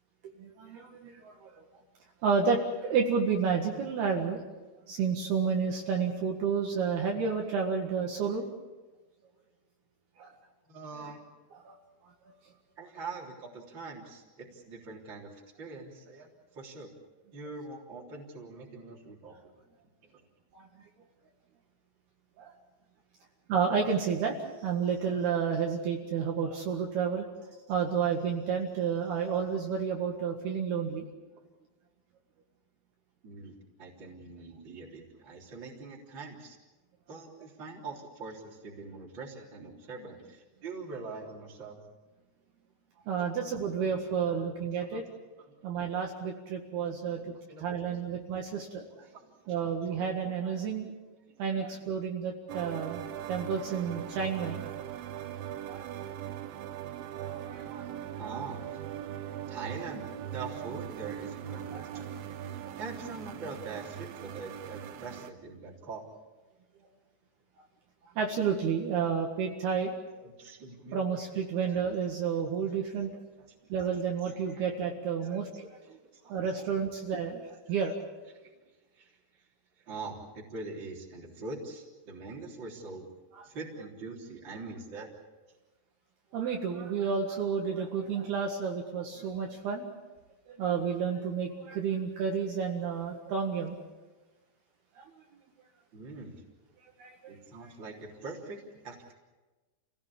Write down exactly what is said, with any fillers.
Uh, that it would be magical. I've seen so many stunning photos. Uh, have you ever traveled uh, solo? Um, I have a couple times. It's different kind of experience, for sure. You're more open to meeting new people. Uh, I can see that. I'm a little uh, hesitate uh, about solo travel, uh, though I've been tempted. Uh, I always worry about uh, feeling lonely. Mm, I can be a bit isolating at times, but I find also forces you to be more present and observant. You rely on yourself. Uh, that's a good way of uh, looking at it. Uh, my last big trip was uh, to Thailand with my sister. Uh, we had an amazing time exploring the uh, temples in Chiang Mai. Ah, Thailand. The food there is incredible too. I had some of the best street food I've ever tasted in Bangkok. Absolutely. Uh, Pad Thai from a street vendor is a whole different level than what you get at uh, most uh, restaurants there here. Oh, it really is. And the fruits, the mangoes were so sweet and juicy. I miss that. Uh, me too. We also did a cooking class, uh, which was so much fun. Uh, we learned to make green curries and uh, tom yum. Mm, it sounds like a perfect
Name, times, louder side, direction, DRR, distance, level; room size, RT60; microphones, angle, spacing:
voice 1, 0.4-1.6 2.2-4.4 4.9-8.5 10.2-10.3 11.7-11.8 12.3-12.4 20.5-20.7 22.4-22.5 23.5-27.3 27.7-31.1 43.1-45.0 45.6-47.2 47.6-49.1 49.5-50.9 51.4-54.9 55.1-55.3 55.7-55.9 57.2-58.0 61.7-62.0 62.7-62.8 68.0-69.9 70.9-73.1 73.7-75.8 76.3-77.4 77.7-78.0 86.3-89.9 90.5-93.8 95.0-95.1 97.0-97.4, right 6 dB, 65° right, 1 dB, 3.5 m, -31 dB
voice 2, 10.7-11.2 12.8-16.3 16.5-16.9 17.3-19.5 20.0-20.2 33.2-36.6 37.1-41.8 43.1-43.3 43.6-44.7 44.9-45.0 45.4-45.6 46.8-47.2 47.5-48.0 49.0-49.6 51.2-51.6 58.2-58.8 59.5-60.0 60.3-62.1 62.8-66.0 70.2-71.0 73.4-73.7 75.9-76.3 77.1-77.2 78.3-78.5 78.9-79.4 79.8-83.1 83.4-85.1 95.9-96.3 97.3-99.1, right 3 dB, 25° right, 0 dB, 3.7 m, -43 dB
sound 1, 52.5-65.3, right 10 dB, 90° right, 3.4 m, -40 dB
29.0 x 17.0 x 8.6 m, 1.2 s
omnidirectional pair, 5.3 m